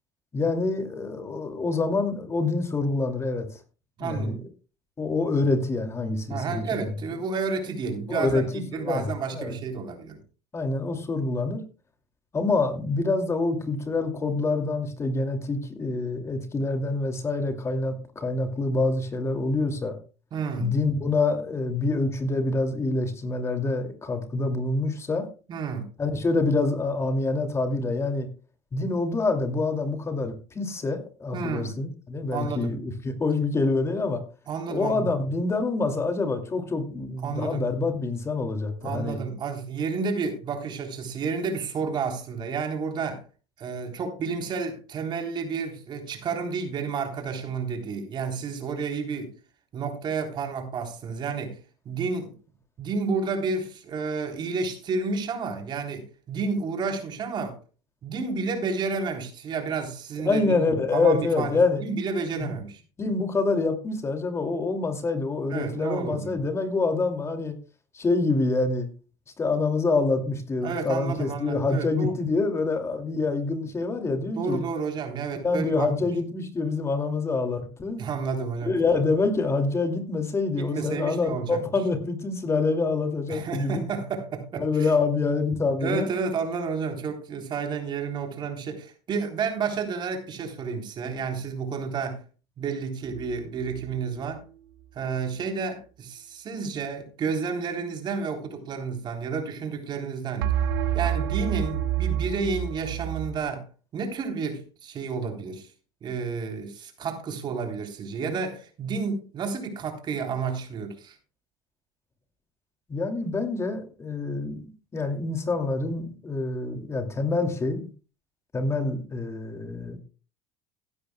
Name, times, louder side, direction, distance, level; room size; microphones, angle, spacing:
voice 1, 0.3-3.6 4.0-4.4 5.0-6.9 8.1-9.6 10.5-11.6 12.3-20.0 20.6-25.3 26.0-28.3 28.7-34.2 34.7-39.2 60.2-61.8 62.4-62.5 63.0-67.6 67.9-68.9 69.4-74.6 75.4-78.0 78.6-83.9 84.6-86.1 112.9-117.9 118.5-120.0, left 3 dB, 25° left, 2.5 m, -26 dB
voice 2, 4.0-4.4 6.3-10.2 20.3-20.7 25.5-25.9 31.3-31.8 32.3-32.8 34.5-35.1 37.2-37.6 38.8-43.2 43.6-49.3 49.7-51.6 51.9-52.3 52.8-57.6 58.0-62.8 65.5-66.4 70.6-72.1 74.4-75.9 78.0-78.7 80.6-81.6 83.3-84.7 85.8-92.2 92.6-94.4 95.0-100.5 100.9-103.7 103.9-105.7 106.0-111.2, right 5 dB, 45° right, 3.6 m, -31 dB
sound 1, 93.0-93.9 100.4-103.4, right 10 dB, 90° right, 1.4 m, -28 dB
16.0 x 12.0 x 2.3 m
supercardioid pair, 95°, 11 cm